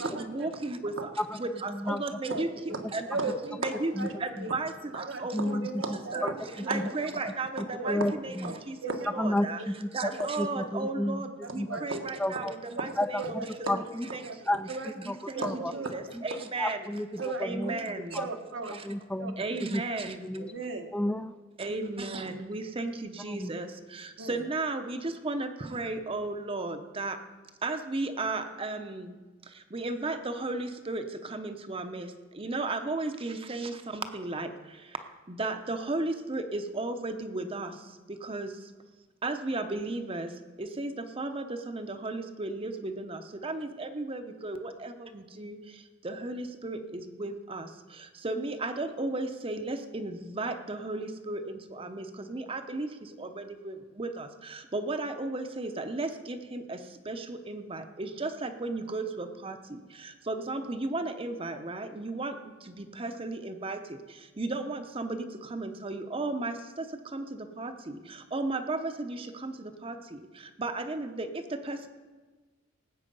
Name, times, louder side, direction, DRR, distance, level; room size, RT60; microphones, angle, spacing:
voice 1, 0.0-1.0 1.3-2.5 2.9-3.1 3.6-3.9 4.2-5.6 6.1-6.3 6.7-8.8 9.1-9.6 9.9-13.3 13.7-13.8 14.1-14.3 15.0-16.9 17.4-18.2 18.7-18.9 19.4-20.4 21.6-27.2 27.6-29.2 29.4-38.7 39.2-71.9, right 2 dB, 30° right, 7 dB, 0.8 m, -35 dB
voice 2, 1.7-2.0 3.1-3.2 3.9-4.1 4.4-4.5 5.3-6.3 6.7-6.9 7.9-8.6 9.2-11.2 11.5-11.8 12.2-12.5 13.0-14.1 14.5-15.2 15.4-15.7 16.1-16.2 16.6-18.4 18.7-19.8 20.2-20.5 20.9-21.4 23.3-23.5, left 1 dB, 5° left, 12 dB, 0.3 m, -32 dB
voice 3, 3.1-4.1 4.4-4.5 4.9-6.3 6.6-6.9 7.8-8.1 8.8-9.1 10.0-10.1 11.4-12.0 13.2-13.9 14.2-14.4 14.7-14.9 15.3-15.9 16.3-16.4 17.2-17.8 18.2-18.8 19.2-19.3 20.4-20.9 24.2-24.4, right 3 dB, 85° right, 4 dB, 1.5 m, -35 dB
18.5 x 8.2 x 5.4 m, 1.3 s
head